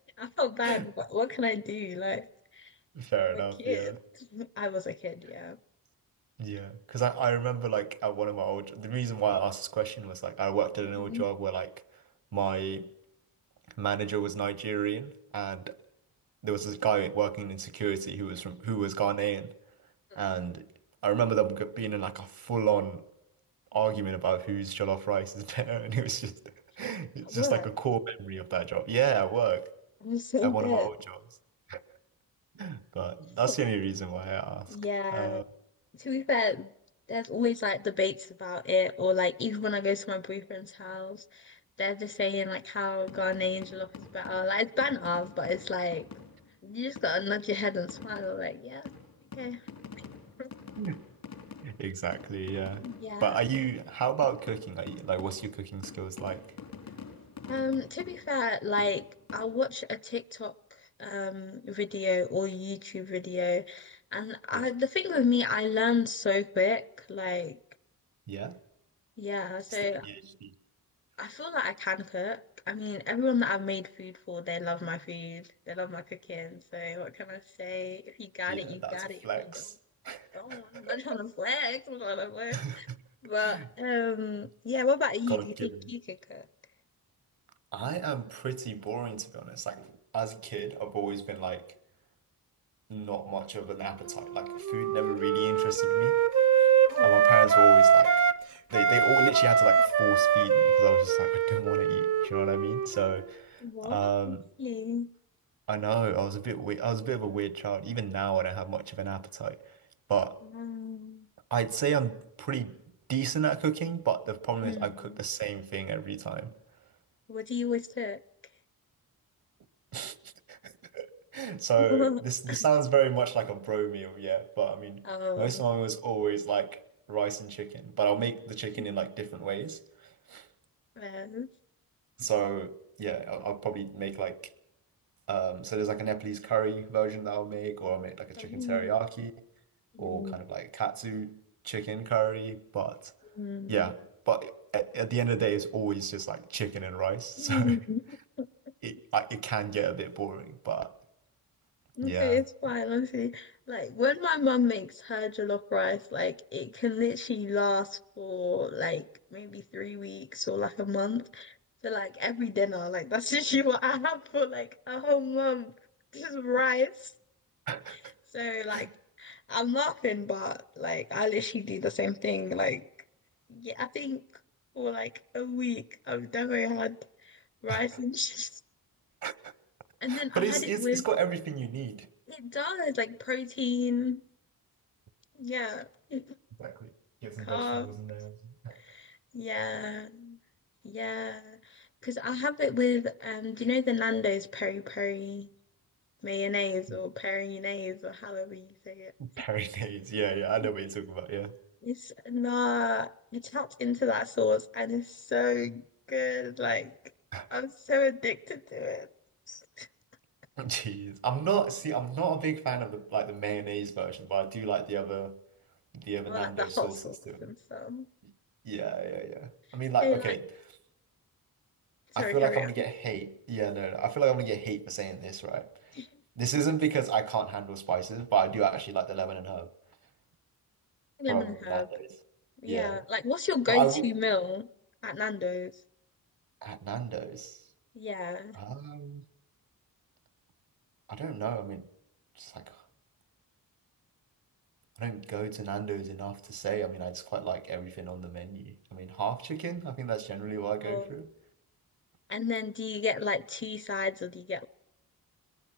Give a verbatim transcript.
I felt bad. What, what can I do? Like, Fair I'm a enough, yeah. kid. I was a kid, yeah. Yeah, because I, I remember like at one of my old, the reason why I asked this question was like I worked at an old Mhm. job where like my manager was Nigerian and there was this guy working in security who was from who was Ghanaian, and I remember them g- being in like a full-on argument about whose jollof rice is better, and it was just it's just like a Work. core memory of that job. Yeah, at work I'm so at one of my old dead. jobs, but that's the only reason why I ask. Yeah. Uh, To be fair, there's always like debates about it, or like even when I go to my boyfriend's house, they're just saying like how Ghanaian jollof is better. Like it's banter, but it's like you just gotta nod your head and smile, like, yeah, okay. exactly, yeah. But are Yeah. you? How about cooking? Are you, like, what's your cooking skills like? Um, to be fair, like I watch a TikTok um video or YouTube video, and I the thing with me, I learn so quick. Like, Yeah, yeah, it's the so A D H D. I feel like I can cook. I mean, everyone that I've made food for, they love my food. They love my cooking. So what can I say? If you got it, Yeah, you that's a got it. If you don't, flex. don't. I'm not trying to flex. I'm not trying to flex. But um, yeah. What about you? Do you God think given. you could cook? I am pretty boring to be honest. Like as a kid, I've always been like not much of an appetite. Like food never really interested me. And my parents were always like they they all literally had to like force feed me because I was just like I don't want to eat. Do you know what I mean? So What? um Really? I know I was a bit weird. I was a bit of a weird child. Even now I don't have much of an appetite. But Um, I'd say I'm pretty decent at cooking, but the problem is I cook the mm, same thing every time. what do you always cook? So this this sounds very much like a bro meal, yeah. But I mean, most of Oh, mine was always like rice and chicken, but I'll make the chicken in like different ways. yes. So yeah, I'll, I'll probably make like um. So there's like a Nepalese curry version that I'll make, or I'll make like a chicken Mm, teriyaki, or kind of mm, like a katsu chicken curry. But yeah, mm. but at, at the end of the day, it's always just like chicken and rice. So it I, it can get a bit boring, but Okay, yeah. it's fine, honestly. Like when my mum makes her jollof rice, like it can literally last for like maybe three weeks or like a month. So like every dinner, like that's usually what I have for like a whole month. Just rice. So like I'm laughing, but like I literally do the same thing. Like yeah, I think for like a week I've definitely had rice and cheese. And then But I it's, had it it's it's with got everything you need. it does like protein. Yeah, Exactly. Get some vegetables in carbs. there. Yeah, yeah. Because I have it with um. Do you know the Nando's peri peri mayonnaise or peri-mayonnaise or however you say it? Marinades. Yeah, yeah. I know what you're talking about. Yeah. It's nah. You tap into that sauce and it's so good. Like I'm so addicted to it. Jeez. I'm not, see, I'm not a big fan of the like the mayonnaise version, but I do like the other the other Or like the Nando hot sauces sauce too. and stuff. Yeah, yeah, yeah. I mean like So like, okay, I sorry, feel like I'm carry gonna on. get hate. Yeah, no, no. I feel like I'm gonna get hate for saying this, right? This isn't because I can't handle spices, but I do actually like the lemon and herb Lemon from herb. Nando's. Yeah. Yeah. Like, what's your But I go-to will meal at Nando's? at Nando's. Yeah. Um, I don't know. I mean, just like I don't go to Nando's enough to say. I mean, I just quite like everything on the menu. I mean, half chicken, I think that's generally what I go Oh. through. And then do you get like two sides or do you get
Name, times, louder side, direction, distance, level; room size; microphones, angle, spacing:
voice 1, 0.2-2.3 2.6-2.7 3.6-4.0 4.3-5.6 10.9-11.2 27.3-27.6 30.0-30.9 33.4-33.6 34.7-35.4 36.0-36.7 37.1-43.9 44.1-46.1 46.6-48.9 49.3-49.6 50.4-50.5 52.8-53.4 57.5-59.1 59.3-60.5 61.0-67.6 69.2-70.1 71.2-72.4 72.7-79.2 79.5-79.6 80.3-82.9 83.2-86.5 96.9-97.3 103.6-105.1 110.5-111.3 114.6-115.2 117.3-118.2 121.8-122.2 122.5-122.6 125.0-125.6 128.8-128.9 131.0-131.5 138.4-138.9 139.9-140.4 143.4-143.9 147.4-148.0 148.4-148.5 152.0-161.5 161.8-165.7 166.1-167.1 167.9-168.0 168.3-168.9 169.2-172.9 173.5-174.2 174.8-177.0 177.3-177.4 177.6-178.6 180.0-181.0 182.3-184.2 185.4-186.3 187.4-187.9 188.9-190.4 190.8-195.5 196.2-199.1 201.8-205.8 206.1-206.9 207.5-209.1 209.5-209.9 216.3-217.2 217.4-218.1 220.0-220.3 222.2-222.7 226.0-226.1 231.2-231.9 232.6-234.7 235.0-235.7 237.9-238.6 250.8-251.1 252.3-254.7, left 4 dB, 35° left, 0.7 m, -31 dB
voice 2, 2.9-4.0 6.4-11.7 12.3-12.9 13.8-15.8 16.4-19.5 20.2-20.7 21.0-23.0 23.7-29.7 30.4-31.2 31.7-31.8 32.5-34.8 35.1-35.4 50.8-51.0 51.6-52.9 53.2-56.4 64.5-64.7 68.3-68.6 70.0-70.5 78.5-79.7 80.0-80.6 80.9-81.0 82.5-83.0 83.4-83.6 85.3-85.8 87.7-91.7 92.9-96.2 96.6-96.7 97.0-98.1 98.7-103.6 103.9-104.4 105.7-109.6 110.1-110.4 111.5-112.8 113.1-116.5 119.9-121.1 121.3-125.1 125.4-126.8 127.1-129.8 130.3-130.5 132.2-132.7 133.0-134.5 135.3-139.3 140.0-141.4 141.6-143.1 143.7-144.0 144.3-147.8 148.8-150.9 152.0-152.4 167.7-168.1 168.7-168.9 177.7-177.8 179.2-179.5 180.1-182.1 186.6-186.9 187.2-188.4 188.6-188.8 196.9-197.0 199.2-201.5 207.3-207.6 210.6-215.4 215.9-217.5 218.2-218.3 218.6-220.4 222.2-225.7 226.4-229.7 231.3-232.1 232.7-233.0 233.7-234.1 236.6-237.6 238.5-239.2 241.1-241.9 242.4-242.8 245.0-251.3, right 9 dB, 75° right, 1.2 m, -31 dB
sound 1, 42.9-46.6 47.0-47.4 47.9-54.0 54.2-58.5 58.8-59.8, left 6 dB, 80° left, 5.3 m, -47 dB
Wind instrument woodwind instrument, 94.0-98.4 98.7-103.2, right 8 dB, 55° right, 0.8 m, -23 dB
22.5 x 21.5 x 6.1 m
cardioid pair, 60°, 36 cm